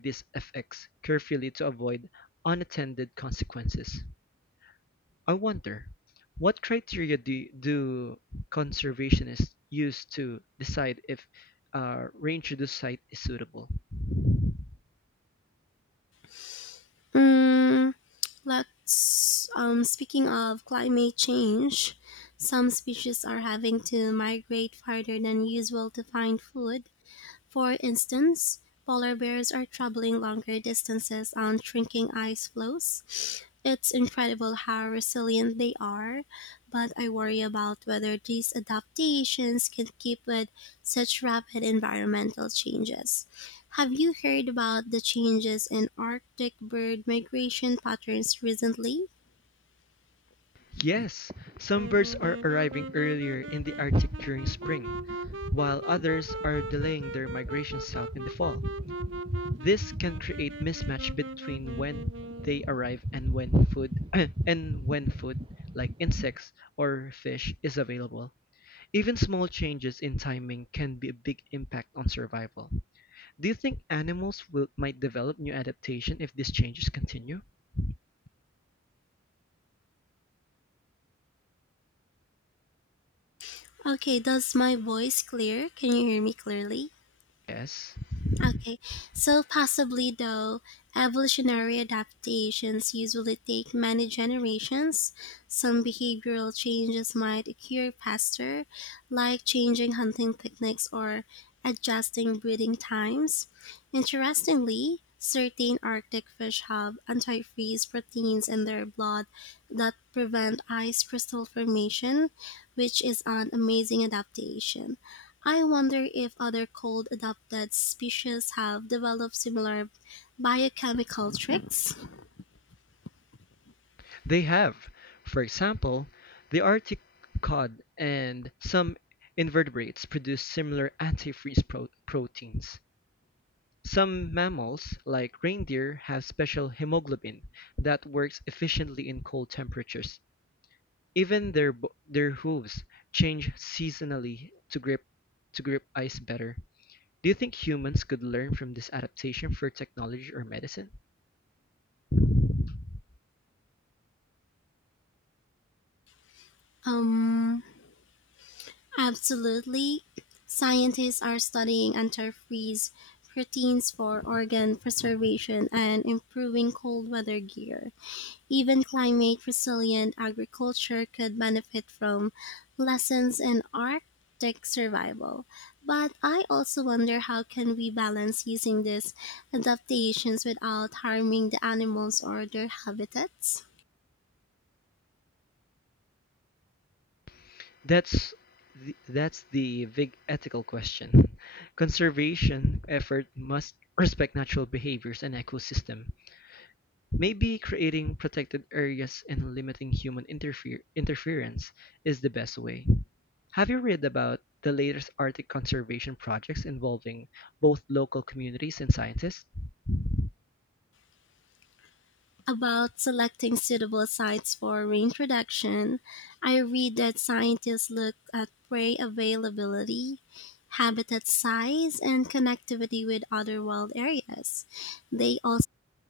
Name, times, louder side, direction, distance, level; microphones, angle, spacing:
voice 1, 0.0-4.0 5.3-5.8 6.4-11.4 11.7-14.6 50.7-55.0 55.5-58.6 59.6-62.1 62.5-65.4 65.7-68.3 68.7-72.8 73.1-77.4 77.8-77.9 87.5-88.6 124.0-127.0 127.4-129.0 129.4-132.8 133.8-140.2 141.2-142.8 143.1-145.0 145.5-146.5 147.2-150.9 152.1-152.8 187.5-188.4 188.7-193.7 194.0-196.1 196.4-196.7 197.1-203.0 203.5-209.4 209.9-210.3, left 2 dB, 50° left, 2.5 m, -30 dB
voice 2, 16.3-16.8 17.1-17.9 18.2-28.6 28.9-49.1 83.4-86.9 88.4-122.2 156.3-156.5 156.8-157.7 158.4-160.0 160.5-174.0 174.4-183.6 212.5-225.7, left 4 dB, 75° left, 1.3 m, -28 dB
sound 1, 51.3-52.4 52.7-52.9 53.2-66.4, equal, 30° right, 2.7 m, -35 dB
Wind instrument woodwind instrument, 51.7-62.8, right 2 dB, 75° right, 5.8 m, -39 dB
head